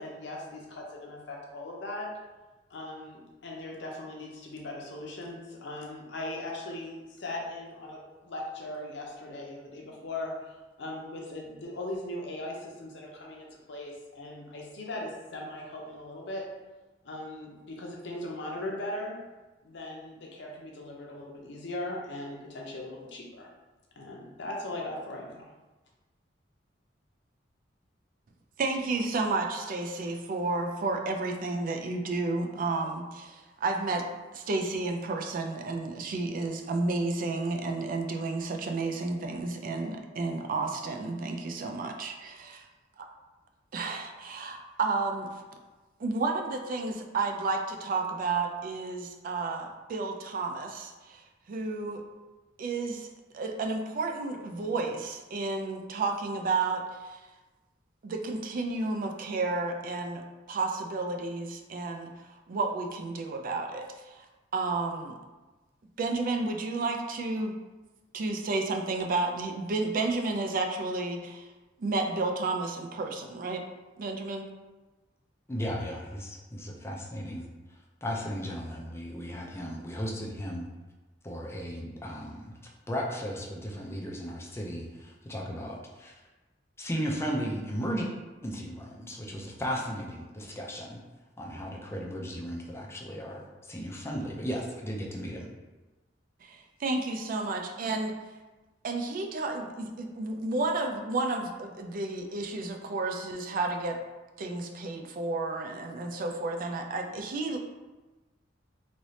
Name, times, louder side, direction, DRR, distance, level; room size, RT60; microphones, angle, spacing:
voice 1, 0.0-2.1 2.7-16.5 17.0-19.2 19.6-23.5 24.0-25.5, left 1 dB, 65° left, -1 dB, 0.7 m, -39 dB
voice 2, 28.6-34.1 34.3-42.6 43.7-45.3 46.0-51.2 51.5-52.0 52.6-53.1 53.3-57.2 58.0-64.2 64.5-65.1 66.0-67.6 68.1-71.5 71.8-73.6 74.0-74.4 96.4-98.1 98.8-104.0 104.4-107.6, right 3 dB, 50° right, 4 dB, 0.3 m, -31 dB
voice 3, 75.5-77.5 78.0-80.7 81.2-82.5 82.9-86.1 86.8-88.1 88.4-91.0 91.4-95.5, equal, 15° left, -2 dB, 0.4 m, -35 dB
3.2 x 2.9 x 2.7 m, 1.2 s
head